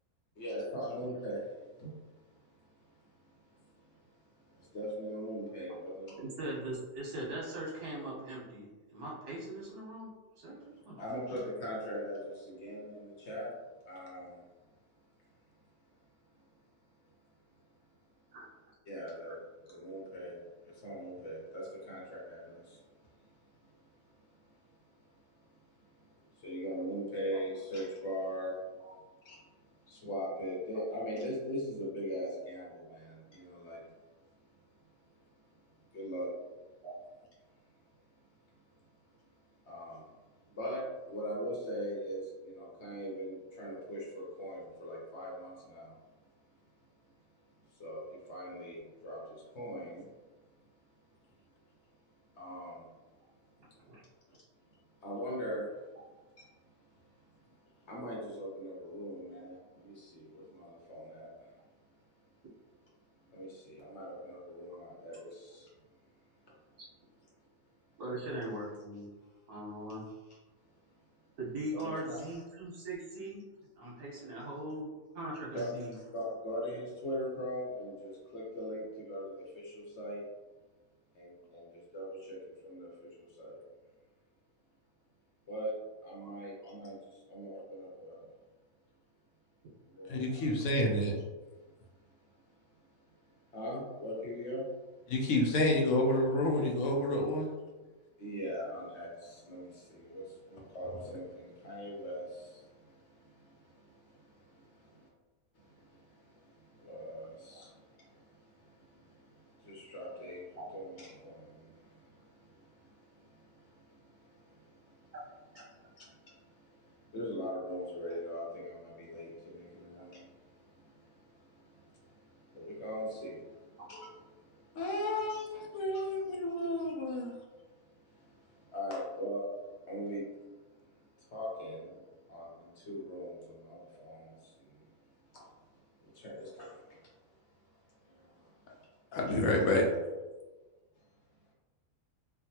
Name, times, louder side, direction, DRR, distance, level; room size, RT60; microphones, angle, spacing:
voice 1, 0.4-6.2 10.6-13.6 13.8-14.8 15.2-15.3 16.4-16.5 17.0-17.1 18.2-18.3 18.9-19.4 19.7-36.8 37.4-46.2 47.4-50.5 51.0-51.1 52.0-52.9 53.7-53.9 54.5-61.7 62.2-62.3 63.0-65.9 66.1-66.6 70.8-71.3 71.7-72.4 75.5-80.2 81.1-83.6 85.5-88.3 89.8-90.7 91.5-95.1 98.2-105.1 105.5-115.1 115.5-126.0 127.1-137.4 137.6-138.9, equal, 55° left, -4 dB, 1.0 m, -43 dB
voice 2, 6.2-10.1 10.4-11.0 18.3-18.5 19.3-19.4 27.3-27.4 28.8-28.9 36.8-36.9 53.9-54.0 68.0-69.1 69.5-70.0 71.4-73.4 73.8-75.9 86.2-86.3 110.5-110.7 115.5-115.6 123.8-123.9, right 1 dB, 80° right, -5 dB, 1.5 m, -41 dB
voice 3, 90.1-91.2 95.1-97.5 124.7-127.3 139.1-139.8, left 1 dB, 75° left, 0 dB, 1.0 m, -29 dB
3.4 x 2.3 x 2.8 m, 1.2 s
omnidirectional pair, 1.6 m